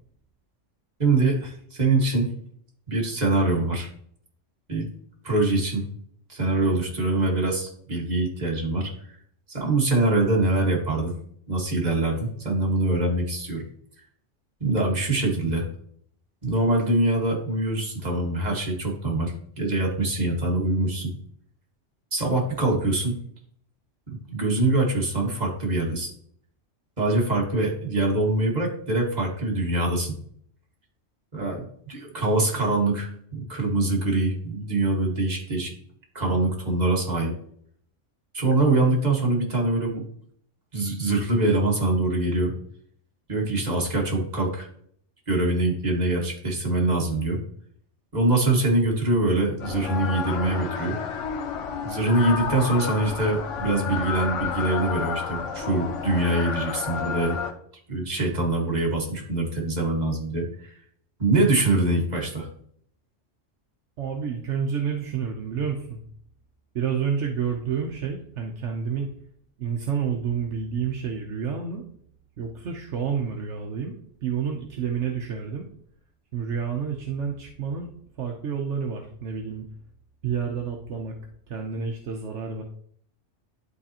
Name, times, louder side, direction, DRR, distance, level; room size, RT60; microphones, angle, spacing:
voice 1, 1.0-2.3 2.9-3.9 4.7-4.9 5.2-5.8 6.3-8.9 9.5-11.1 11.5-13.6 14.6-15.7 16.4-21.1 22.1-23.2 24.1-26.1 27.0-30.2 31.3-35.7 36.2-37.3 38.3-40.0 40.7-42.5 43.3-44.7 45.3-47.4 48.1-51.0 51.8-57.4 57.9-60.7 61.2-62.5, right 2 dB, 35° right, -2 dB, 1.7 m, -24 dB
sound 1, 49.6-57.5, left 6 dB, 75° left, 1.1 m, -31 dB
voice 2, 64.0-66.0 66.7-69.1 69.6-71.8 72.4-74.0 74.2-75.7 76.3-77.9 78.2-79.7 80.2-81.2 81.5-82.6, right 7 dB, 70° right, 2 dB, 1.1 m, -29 dB
11.0 x 4.1 x 2.9 m, 0.64 s
omnidirectional pair, 1.3 m